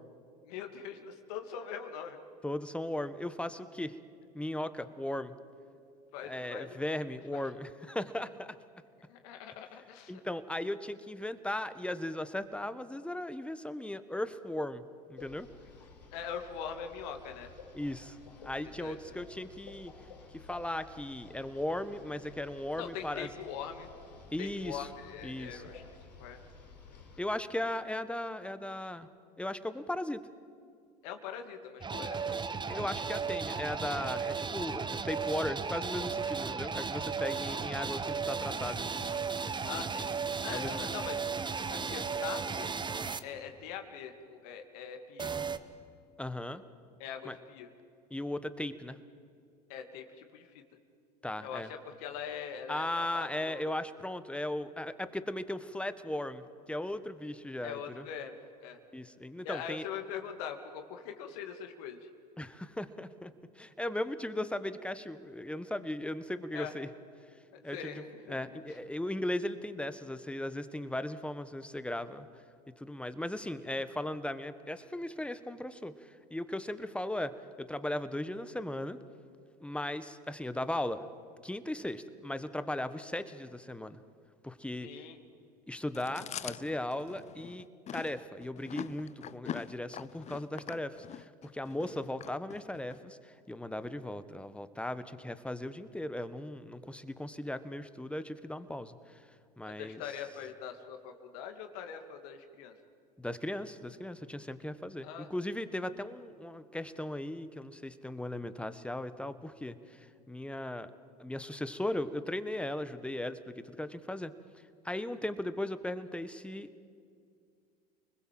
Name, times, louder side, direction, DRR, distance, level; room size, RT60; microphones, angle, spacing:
voice 1, 0.4-2.2 6.1-6.8 7.3-7.5 9.1-10.2 16.1-17.5 18.6-19.2 22.8-23.9 24.4-25.8 26.2-26.4 31.0-32.5 39.7-40.1 40.4-41.2 41.7-42.7 43.2-45.3 47.0-47.7 49.7-50.6 51.4-53.6 57.6-58.4 58.6-58.8 59.4-62.1 66.5-66.7 67.6-68.8 84.8-85.2 99.6-102.7 105.0-105.3, left 8 dB, 65° left, 6 dB, 2.6 m, -42 dB
voice 2, 2.4-4.0 4.3-5.3 6.2-8.6 10.1-14.8 15.1-15.5 17.7-18.2 18.4-19.9 20.3-23.3 24.3-24.9 25.2-25.6 27.2-29.1 29.4-30.2 32.7-38.9 40.5-40.8 46.2-46.6 47.2-47.4 48.1-49.0 51.2-51.7 52.7-58.0 58.9-59.9 62.4-66.9 67.6-68.0 68.3-72.3 72.8-77.3 77.6-79.0 79.6-81.1 81.4-84.0 84.4-84.9 85.7-87.7 87.9-99.2 99.6-100.0 103.2-110.9 111.2-113.4 113.6-114.3 114.8-116.9, left 1 dB, 5° left, 12 dB, 1.5 m, -37 dB
sound 1, 15.2-27.2, left 4 dB, 90° left, 4.8 m, -53 dB
sound 2, 31.8-43.2 45.2-45.6, right 5 dB, 20° right, 1.4 m, -35 dB
Chewing mastication, 85.9-93.0, left 10 dB, 35° left, 0.7 m, -44 dB
29.5 x 20.5 x 7.8 m, 2.3 s
hypercardioid pair, 80°, 21 cm